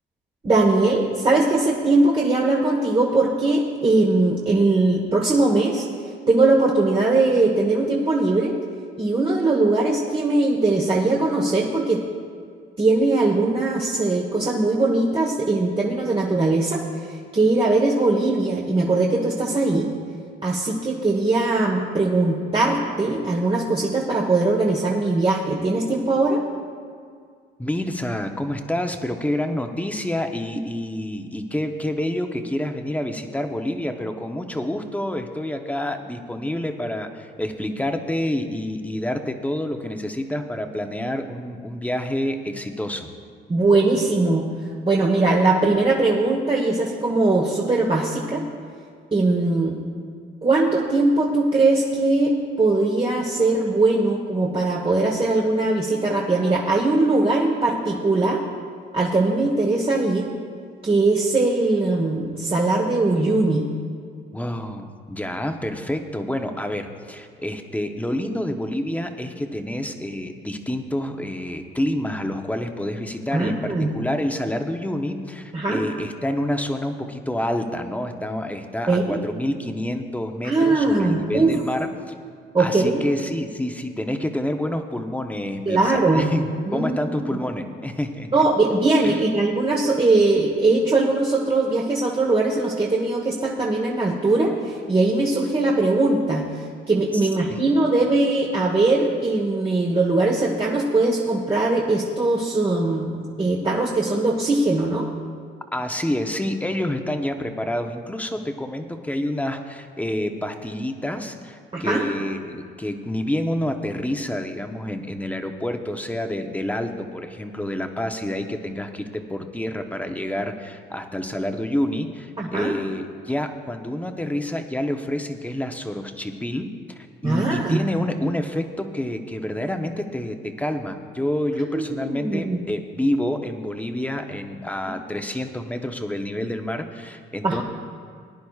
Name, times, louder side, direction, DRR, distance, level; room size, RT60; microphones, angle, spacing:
voice 1, 0.4-5.8 6.3-8.6 9.0-12.0 12.8-19.9 20.4-26.4 43.5-44.5 44.8-48.4 49.1-49.7 50.4-58.4 58.9-60.3 60.8-63.7 73.3-74.0 75.5-75.8 78.9-79.2 80.4-81.5 82.5-83.1 85.7-86.3 86.7-87.0 88.3-105.1 111.7-112.1 122.4-122.8 127.2-127.9 131.7-132.6 134.9-135.0 137.4-137.6, right 2 dB, 25° right, -3 dB, 1.2 m, -20 dB
voice 2, 27.6-43.1 64.3-82.1 82.6-88.3 89.0-89.2 97.1-97.6 105.7-137.6, left 1 dB, 5° left, 5 dB, 0.8 m, -28 dB
19.0 x 10.5 x 2.4 m, 2.1 s
cardioid pair, 90°, 20 cm